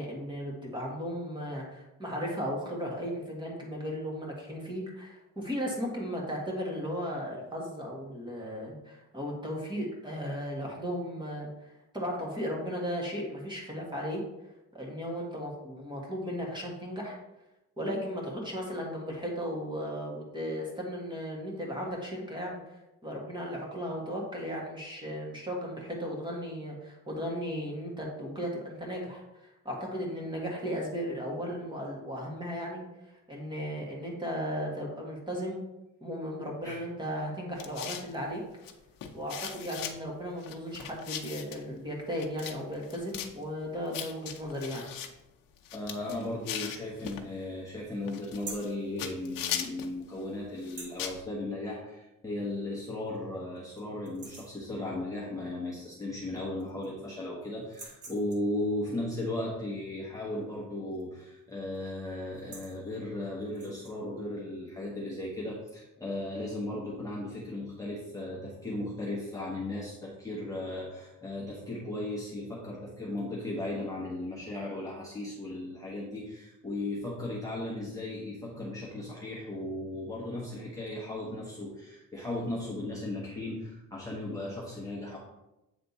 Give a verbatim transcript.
إن بتبقى عندهم معرفة أو خبرة أيًا في كان المجال اللي هم ناجحين فيه، وفي ناس ممكن ما تعتبر اللي هو الحظ أو ال أو التوفيق آآ لوحدهم طبعًا توفيق ربنا ده شيء ما فيش خلاف عليه، إن هو أنت مط مطلوب منك عشان تنجح، ولكن ما تقعدش مثلًا جنب الحيطة و وتستنى إن إن أنت يبقى عندك شركة يعني، يبقى ربنا قال لك اعقلها وتوكل يعني، مش مش تقعد جنب الحيطة وتغني وتغني إن أنت وكده تبقى أنت ناجح. أعتقد إن النجاح ليه أسباب الأولًا وأ وأهمها يعني إن إن أنت تبقى ملتزم ومؤمن بربنا إن أنت هتنجح لو عملت اللي عليك، وأعتقد يعني إن ربنا ما بيظلمش حد بي بيجتهد يعني أو بيلتزم، وده ده وجهة نظري يعني. آه، أنا برضه شايف إن شايف إن وجهة نظري إن المكونات ال أو أسباب النجاح هي الإصرار إصرار إن الشخص يصر على النجاح ما ما يستسلمش من أول محاولة فشل أو كده، وفي نفس الوقت يحاول برضه آآ آآ غير غير الإصرار وغير الحاجات اللي زي كده آآ لازم برضه يكون عنده فكر مختلف، آه، تفكير مختلف عن الناس، تفكير آآ تفكير كويس، يفكر تفكير منطقي بعيدًا عن المشاعر والأحاسيس والحاجات دي، ويفكر يتعلم إزاي يفكر بشكل صحيح، وبرضه نفس الحكاية يحاوط نفسه يحاوط نفسه بالناس الناجحين عشان يبقى شخص ناجح.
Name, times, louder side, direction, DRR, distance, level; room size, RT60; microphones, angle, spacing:
voice 1, 0.0-14.2 14.7-17.2 17.8-35.6 36.0-38.4 39.1-44.9, equal, 15° right, -2 dB, 1.5 m, -36 dB
sound 1, 37.6-38.1 38.6-38.7 39.0-39.9 40.4-41.6 42.2-42.6 42.8-43.3 43.9-45.1 45.6-47.2 48.1-48.7 49.0-49.9 50.6-51.2, left 9 dB, 80° left, 0.8 m, -38 dB
voice 2, 45.7-85.2, left 1 dB, 10° left, -6 dB, 1.0 m, -36 dB
sound 2, 48.3-48.8 50.6-51.1 52.5-52.6 53.1-53.2 53.6-53.8 54.0-54.6 56.0-56.1 56.3-57.1 57.6-58.6 60.9-61.2 61.5-61.8 62.2-62.8 63.5-64.0, right 3 dB, 45° right, 1.2 m, -46 dB
8.1 x 3.3 x 4.1 m, 0.94 s
cardioid pair, 150°, 33 cm